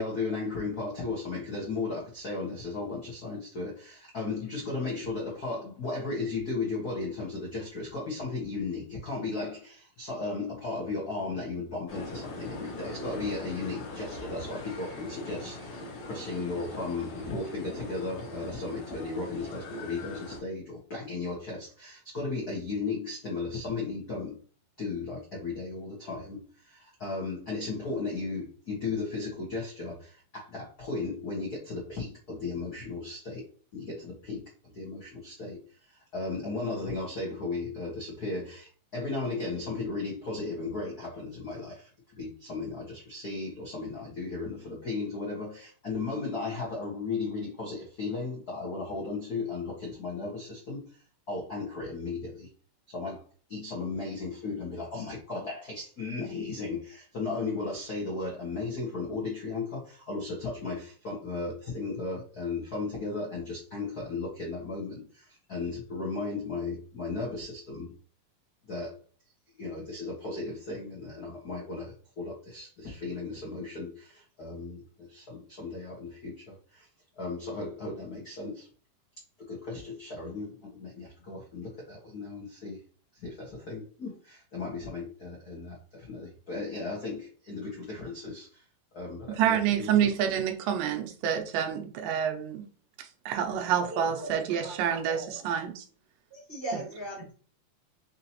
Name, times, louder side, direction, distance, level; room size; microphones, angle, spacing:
voice 1, 0.0-24.4 24.8-35.6 35.9-51.0 51.3-52.5 52.9-53.2 53.5-67.9 68.7-68.9 69.6-76.9 77.2-78.7 79.4-82.8 83.1-88.6 88.9-90.1, left 3 dB, 85° left, 0.8 m, -35 dB
sound 1, 11.9-20.4, left 2 dB, 60° left, 2.2 m, -41 dB
voice 2, 89.4-92.6 93.3-95.8, right 9 dB, 85° right, 2.3 m, -28 dB
voice 3, 93.6-94.8 95.1-95.5 96.3-97.3, right 1 dB, 50° right, 0.6 m, -39 dB
5.9 x 2.8 x 2.9 m
omnidirectional pair, 4.0 m